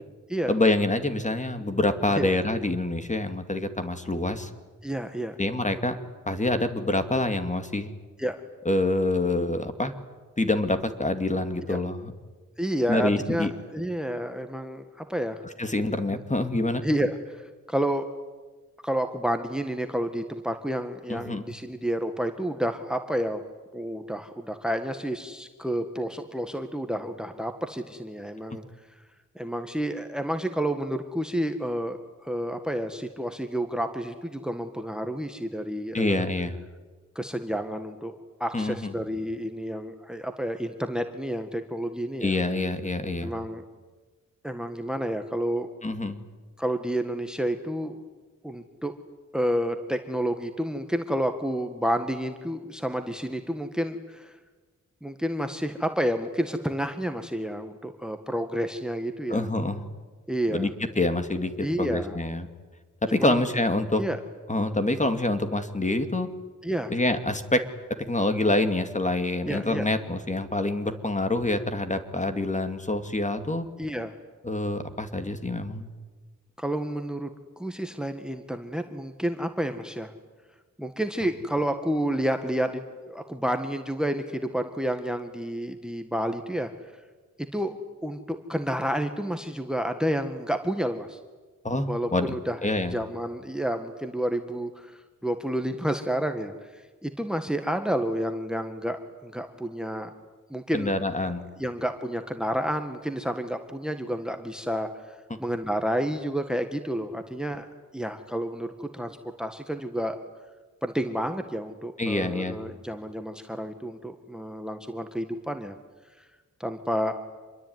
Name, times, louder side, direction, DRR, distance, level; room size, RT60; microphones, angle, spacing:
voice 1, 0.5-4.5 5.4-6.0 6.3-7.9 8.7-9.9 10.4-12.1 12.9-13.5 15.6-16.8 21.1-21.4 35.9-36.6 38.5-38.9 42.2-43.3 45.8-46.2 59.3-59.8 60.5-62.5 63.0-64.0 64.5-66.3 66.9-67.6 68.0-73.7 74.4-75.9 91.6-92.3 92.6-93.0 100.7-101.5 105.3-105.4 112.0-112.6, left 2 dB, 25° left, 8 dB, 2.5 m, -26 dB
voice 2, 4.8-5.4 8.2-8.4 11.7-11.8 12.6-15.4 16.1-16.2 16.8-18.0 18.8-23.4 23.7-28.6 29.3-36.3 37.1-38.1 38.4-42.4 43.2-43.6 44.4-45.7 46.6-48.1 48.4-48.9 49.3-54.4 55.0-59.5 60.3-60.7 61.6-62.1 63.1-63.4 64.0-64.2 66.6-66.9 69.5-69.8 73.8-74.1 76.6-77.3 77.6-80.1 80.8-86.7 87.5-87.7 88.0-91.2 91.9-100.1 100.5-100.9 101.6-107.6 107.9-110.2 110.8-115.8 116.2-116.3 116.6-117.1, equal, ahead, 8 dB, 1.7 m, -30 dB
26.5 x 22.0 x 9.6 m, 1.3 s
cardioid pair, 75°, 32 cm